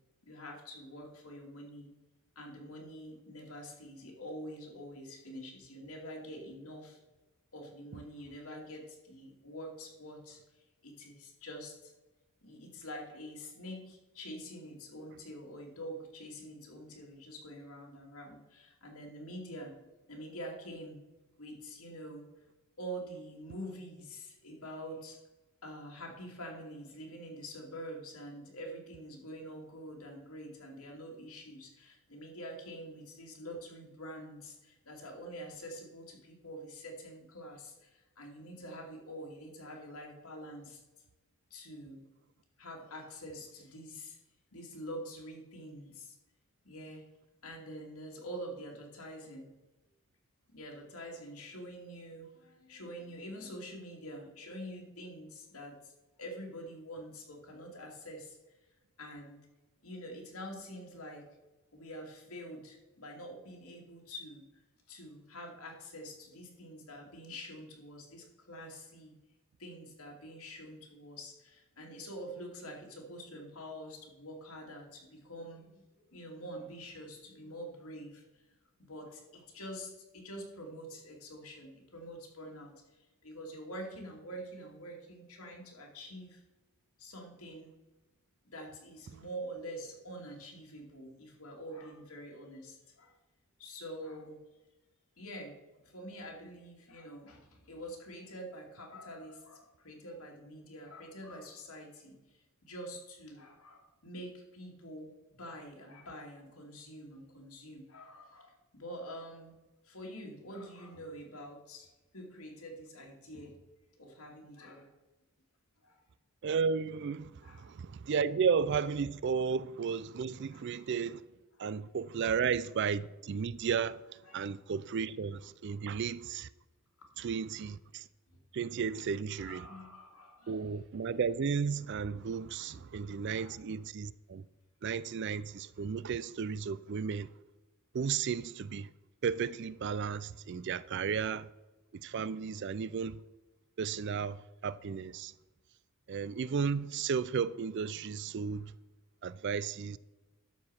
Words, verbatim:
You have to work for your money, and the money never stays. It always, always finishes. You never get enough of the money. You never get the work's what it is. Just it's like a snake chasing its own tail, or a dog chasing its own tail. It's just going round and round. And then the media, the media came with, you know, all the movies about uh, happy families living in the suburbs and everything is going all good and great and there are no issues. The media came with these luxury brands that are only accessible to people of a certain class, and you need to have it all. You need to have your life balanced to have access to these these luxury things. Yeah, and then there's all of the advertising. The advertising showing you showing you even social media showing you things that everybody wants but cannot access. And you know, it now seems like we have failed by not being able to to have access to these things that are being shown to us, these classy things that are being shown to us. And it sort of looks like it's supposed to empower us to work harder, to become, you know, more ambitious, to be more brave. But it just it just promotes exhaustion, it promotes burnout, because you're working and working and working, trying to achieve something that is more or less unachievable, if we're all being very honest. So yeah, for me, I believe, you know, it was created by capitalists, created by the media, created by society, just to make people buy and buy and consume and consume. But um, for you, what do you know about who created this idea of having it all? Um, the idea of having it all was mostly created and popularized by the media and corporations in the late twentieth twentieth century. So magazines and books in the nineteen eighties and nineteen nineties promoted stories of women who seemed to be perfectly balanced in their career, with families, and even personal happiness. Um even self-help industries sold advices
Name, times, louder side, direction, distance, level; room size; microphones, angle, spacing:
voice 1, 0.2-1.9 2.4-7.0 7.5-11.9 12.4-19.8 20.1-21.0 21.4-22.2 22.8-25.2 25.6-40.8 41.5-42.0 42.6-44.2 44.5-46.2 46.6-47.1 47.4-49.5 50.5-55.9 56.2-58.4 59.0-59.4 59.8-61.2 61.7-64.5 64.9-69.2 69.6-78.2 78.8-86.4 87.0-87.7 88.4-93.1 93.6-94.4 95.2-95.5 95.8-102.2 102.6-109.5 109.8-113.5 114.0-114.9 115.8-116.0 117.4-117.7 120.5-120.6 124.3-124.4 129.4-130.8 132.7-132.8 133.3-133.6, equal, 80° left, 2.6 m, -46 dB
voice 2, 116.4-121.2 121.6-124.0 124.3-126.5 127.2-128.1 128.5-129.7 130.5-134.4 134.8-137.3 137.9-138.9 139.2-141.5 141.9-143.2 143.8-145.3 146.1-148.7 149.2-150.0, right 6 dB, 50° right, 0.4 m, -34 dB
12.0 x 4.8 x 7.1 m
head